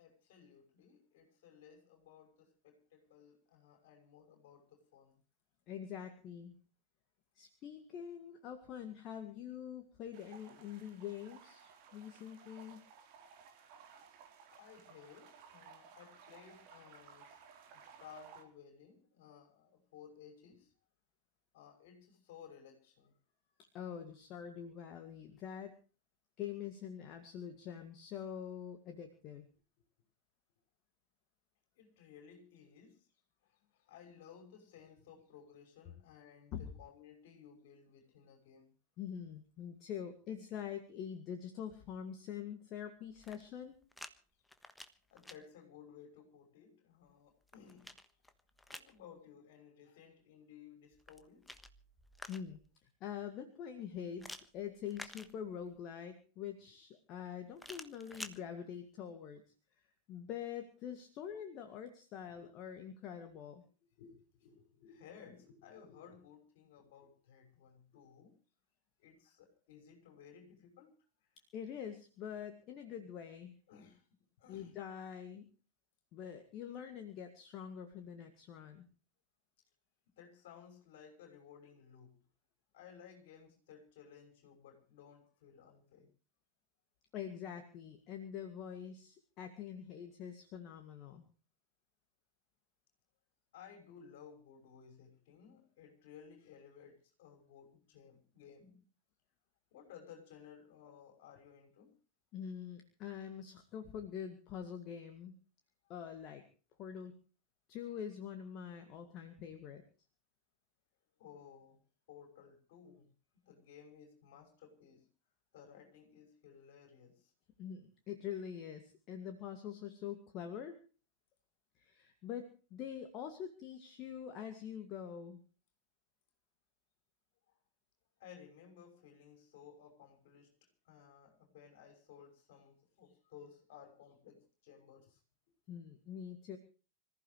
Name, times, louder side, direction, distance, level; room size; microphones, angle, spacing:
voice 1, 0.0-5.2 14.5-17.4 17.7-20.7 21.5-23.1 31.8-33.1 33.7-38.7 45.1-47.9 48.7-51.5 62.3-62.5 64.0-68.3 69.0-71.0 73.7-74.1 74.4-74.7 80.2-82.2 82.7-86.1 93.5-98.8 99.7-102.0 111.2-111.8 112.1-113.1 113.5-115.1 115.5-117.3 128.2-135.2, left 7 dB, 55° left, 5.8 m, -58 dB
voice 2, 5.7-6.6 7.4-12.8 23.7-25.7 26.4-29.4 36.5-36.6 39.0-43.8 52.3-59.4 60.1-63.6 71.5-73.5 74.5-75.5 76.1-78.9 87.1-91.3 102.3-105.3 105.9-106.4 106.8-107.1 107.7-109.8 117.6-120.8 121.8-125.4 135.7-136.6, left 8 dB, 35° left, 2.2 m, -45 dB
sound 1, 10.1-18.4, right 6 dB, 45° right, 4.0 m, -58 dB
sound 2, 43.1-44.1 44.4-45.4 47.1-48.9 50.9-52.7 54.2-55.8 57.6-58.4, left 1 dB, 5° left, 1.3 m, -51 dB
26.5 x 15.0 x 3.2 m
figure-of-eight pair, 90°, 0 cm